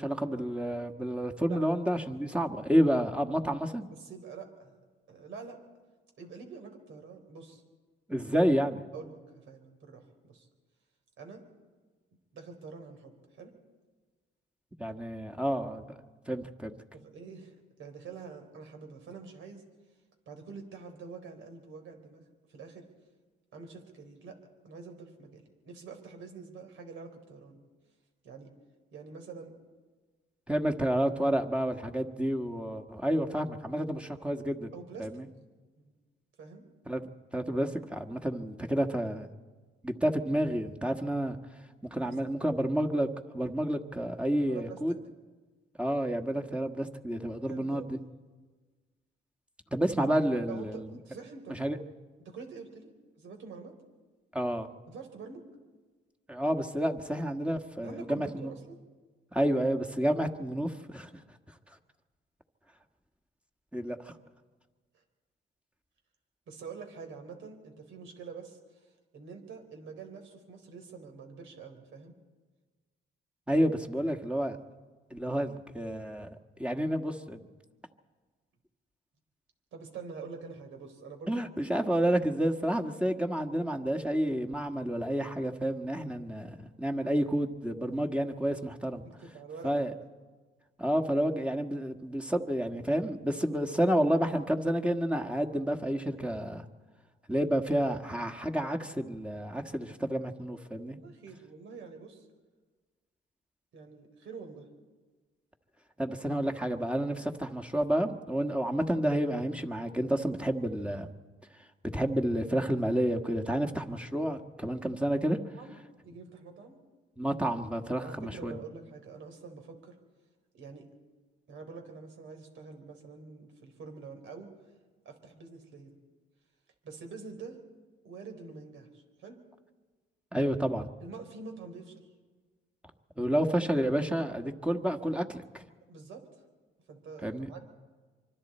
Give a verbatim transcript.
علاقه بال بالفورمولا واحد ده عشان دي صعبه. ايه بقى؟ اه مطعم مثلا؟ بس يبقى لا لا لا يبقى ليه علاقه بطيران. بص ازاي يعني؟ اقول لك هفهمك بالراحه. بص انا داخل طيران عن حب، حلو يعني اه فهمتك فهمتك. طب ايه يعني داخلها انا حاببها، فانا مش عايز بعد كل التعب ده وجع القلب ووجع الدماغ في الاخر اعمل شيفت كارير. لا انا عايز افضل في مجالي، نفسي بقى افتح بيزنس بقى حاجه ليها علاقه بالطيران. يعني يعني مثلا تعمل طيارات ورق بقى والحاجات دي و... ايوه فاهمك. عامه ده مشروع كويس جدا او بلاستيك، فاهمني. فاهم. ثلاثة بلاستيك عامة انت كده ف... جبتها في دماغي. انت عارف ان انا ممكن اعمل، بلاستيك ممكن ابرمج لك ابرمج لك طياره اي كود بلاستيك. اه يعمل لك طياره بلاستيك. دي تبقى ضرب النار دي. طب اسمع بقى ال... لو انت ال... صحيح انت مش عارف. انت كليه ايه قلت لي؟ حسابات ومعلومات. اه بتعرف تبرمج؟ اه بس لا، بس احنا عندنا انت في عندك جامعة كمبيوتر منوف. اصلا؟ ايوه ايوه بس جامعة منوف لا. بس اقول لك حاجه عامه، انت في مشكله بس ان انت المجال نفسه في مصر لسه ما ما كبرش قوي، فاهم. ايوه بس بقول لك اللي هو اللي هو ال- يعني انا بص طب استنى هقول لك انا حاجه. بص انا برضو مش عارف اقول لك ازاي الصراحه، بس هي الجامعه عندنا ما عندهاش اي معمل ولا اي حاجه، فاهم ان احنا ن- نعمل اي كود برمجي يعني كويس محترم. نكتب على ف الورق وكده. اه فلو يعني بالظبط يعني فاهم. بس بس انا والله بحلم كام سنه كده ان انا اقدم بقى في اي شركه اللي يبقى فيها ح- حاجه عكس ال- عكس اللي شفتها في جامعه منوف، فاهمني. والله خير والله، يعني بص يعني خير والله. لا بس انا هقول لك حاجه بقى، انا نفسي افتح مشروع بقى، وإن- وعامه ده هيبقى هيمشي معاك. انت اصلا بتحب ال... بتحب الفراخ المقليه وكده. تعالى نفتح مشروع كمان كام سنه كده، مطعم، تيجي نفتح مطعم. مطعم على فراخ فكره انا مشويه. اقول لك حاجه، انا اصلا بفكر يعني يعني انا بقول لك انا مثلا عايز اشتغل مثلا في الفورمولا واحد او افتح بيزنس ليا. بس البيزنس ده وارد انه ما ينجحش، حلو. ايوه طبعا. الم... في مطعم بيفشل. ولو فشل يا باشا اديك كل بقى كل اكلك، بالظبط. فانت فاهمني. معاك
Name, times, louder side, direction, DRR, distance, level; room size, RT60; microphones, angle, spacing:
voice 1, 0.0-3.9 8.1-8.8 14.8-15.9 16.3-16.7 30.5-34.7 35.0-35.3 36.9-37.0 37.3-39.3 39.8-41.4 41.8-43.1 43.3-44.9 45.8-48.0 49.7-50.9 51.5-51.8 54.3-54.7 56.3-58.5 59.3-61.1 63.7-64.1 73.5-74.6 75.1-76.3 76.6-77.5 81.3-89.0 89.6-89.9 90.8-96.6 97.3-101.0 106.0-111.1 111.9-115.4 117.2-118.6 130.3-130.9 133.2-135.6 137.2-137.5, equal, 5° right, 3 dB, 1.5 m, -30 dB
voice 2, 3.9-4.8 5.1-5.6 6.2-7.6 8.9-10.5 11.2-11.4 12.3-13.5 16.9-19.6 20.3-22.2 22.5-22.9 23.5-27.6 28.2-28.5 28.9-29.6 34.7-35.1 35.8-35.9 36.4-36.7 42.0-42.1 44.5-44.8 47.5-48.1 50.5-51.8 52.2-53.8 54.9-55.4 57.8-58.8 66.5-68.6 69.1-72.1 79.7-81.4 87.8-88.0 89.0-90.1 100.9-102.3 103.7-104.7 115.5-115.7 116.0-116.8 117.9-120.0 120.5-120.9 121.5-124.5 125.0-125.9 126.8-127.6 128.0-129.4 131.0-132.0 135.9-136.3 136.9-137.7, right 5 dB, 75° right, 4 dB, 4.1 m, -46 dB
25.0 x 25.0 x 4.4 m, 1.4 s
cardioid pair, 90°, 20 cm